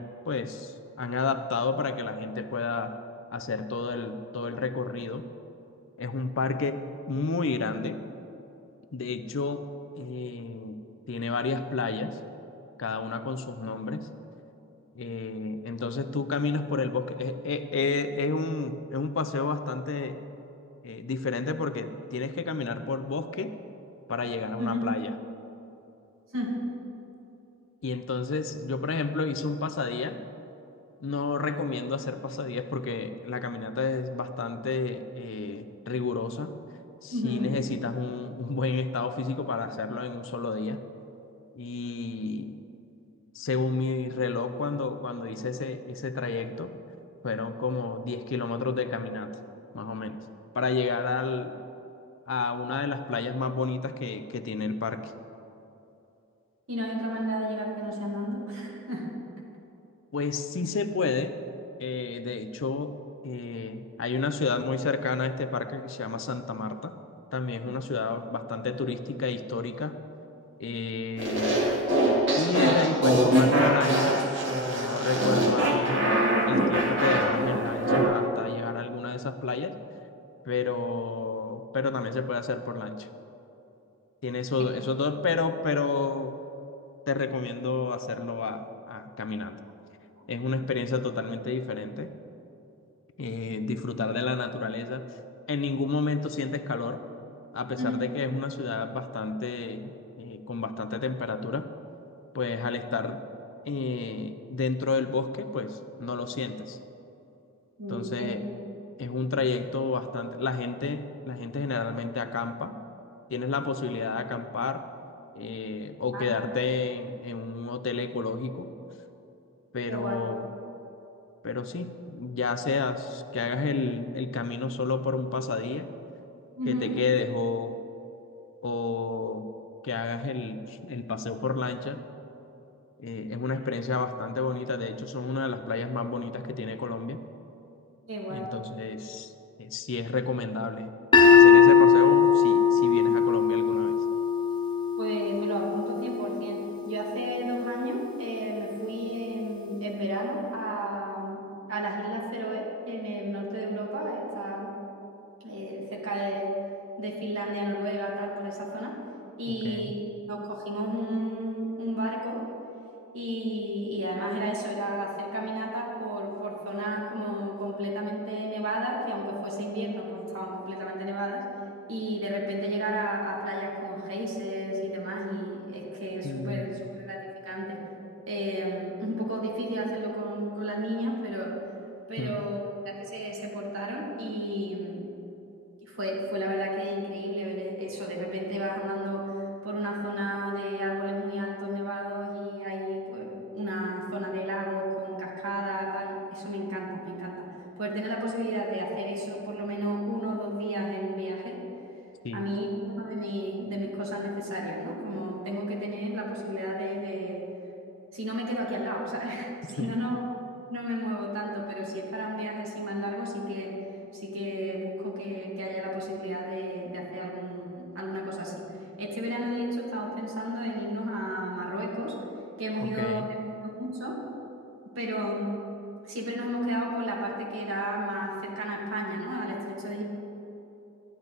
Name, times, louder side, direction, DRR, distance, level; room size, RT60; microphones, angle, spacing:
voice 1, 0.0-2.9 3.3-5.3 6.0-8.0 8.9-9.7 9.9-10.8 11.1-12.2 12.8-14.1 14.9-20.2 20.8-23.5 24.1-25.1 27.8-30.2 31.0-36.6 37.0-40.8 41.6-42.6 43.3-46.8 47.2-49.4 49.7-50.2 50.5-51.6 52.3-55.1 60.1-61.4 61.8-67.0 67.3-70.0 70.6-71.6 72.3-74.2 74.7-76.1 76.4-79.8 80.4-83.1 84.2-86.4 87.1-89.6 90.3-92.1 93.2-95.0 95.5-97.0 97.5-99.9 100.2-101.7 102.3-103.2 103.7-106.8 107.9-108.4 109.0-112.8 113.3-114.8 115.3-118.7 119.7-120.5 121.4-125.9 126.7-127.8 128.6-129.5 129.8-132.0 133.0-137.2 138.3-139.3 139.6-140.9 141.3-144.0 159.5-159.9 176.2-176.9 182.2-182.5 202.2-202.4 209.8-209.9 222.8-223.3, left 4 dB, 70° left, 11 dB, 0.6 m, -30 dB
voice 2, 37.1-37.5 56.7-59.1 67.6-67.7 90.1-90.3 97.8-98.0 107.8-108.4 116.1-116.2 119.9-120.2 126.6-126.9 138.1-138.5 145.0-154.7 155.4-156.5 157.0-159.0 159.4-159.9 160.3-162.4 163.1-171.5 171.9-177.8 178.3-181.6 182.1-185.1 185.8-197.5 197.8-201.6 202.3-207.4 208.1-210.2 210.7-213.8 214.1-218.7 219.0-222.2 222.6-224.2 224.9-225.6 226.1-230.0, equal, 80° right, -2 dB, 2.2 m, -32 dB
sound 1, 71.2-78.0, right 1 dB, 60° right, 2.1 m, -23 dB
sound 2, 141.1-147.3, left 7 dB, 25° left, 0.7 m, -20 dB
13.5 x 11.0 x 4.0 m, 2.8 s
head